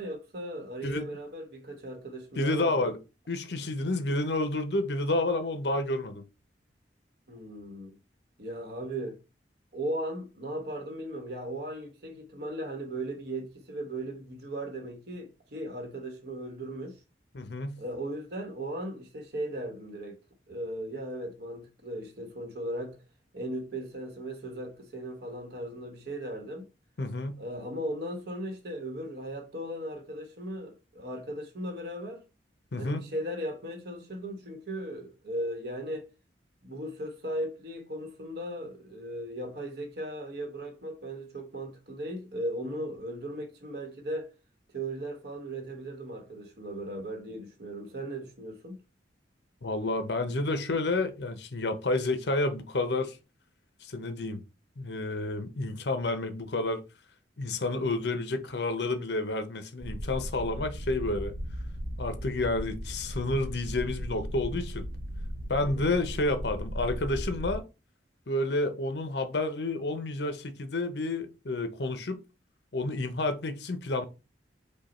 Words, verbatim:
Yoksa ayıyla Biri, beraber birkaç arkadaşım daha biri var daha var. mı? Üç kişiydiniz. Birini öldürdü. Biri daha var ama onu daha görmedim. Hmm. Ya abi o an ne yapardım bilmiyorum. Ya o an yüksek ihtimalle hani böyle bir yetkisi ve böyle bir gücü var demek ki ki arkadaşımı öldürmüş. Hı hı. E, o yüzden o an işte şey derdim direkt. E, ya evet mantıklı işte sonuç olarak en rütbeli sensin ve söz hakkı senin falan tarzında bir şey derdim. Hı hı. E, ama ondan sonra işte öbür hayatta olan arkadaşımı arkadaşımla beraber Hı hani bir hı. şeyler yapmaya çalışırdım çünkü e, yani bu söz sahipliği konusunda e, yapay zekaya bırakmak bence çok mantıklı değil. E, onu öldürmek için belki de teoriler falan üretebilirdim arkadaşımla beraber diye düşünüyorum. Sen ne düşünüyorsun? Vallahi bence de şöyle, yani şimdi yapay zekaya bu kadar işte ne diyeyim, e, imkan vermek, bu kadar insanı öldürebilecek kararları bile vermesine imkan sağlamak şey böyle artık yani sınır diyeceğimiz bir nokta olduğu için ben de şey yapardım arkadaşımla, böyle onun haberi olmayacağı şekilde bir e, konuşup onu imha etmek için plan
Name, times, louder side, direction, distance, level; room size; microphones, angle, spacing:
voice 1, 0.0-2.9 7.3-8.0 8.4-9.2 9.7-17.0 17.8-20.2 20.5-23.0 23.3-26.7 27.4-32.2 32.8-36.1 36.6-44.3 44.7-48.8 65.6-65.9, right 1 dB, 60° right, 1.2 m, -37 dB
voice 2, 2.4-3.0 3.3-6.2 17.3-17.8 27.0-27.4 32.7-33.0 49.6-53.2 53.8-54.4 54.8-56.8 57.4-61.3 62.0-64.9 65.5-67.6 68.3-72.2 72.7-74.1, left 2 dB, 70° left, 0.8 m, -30 dB
sound 1, 59.8-67.6, equal, 85° right, 0.8 m, -37 dB
5.4 x 2.3 x 4.2 m
head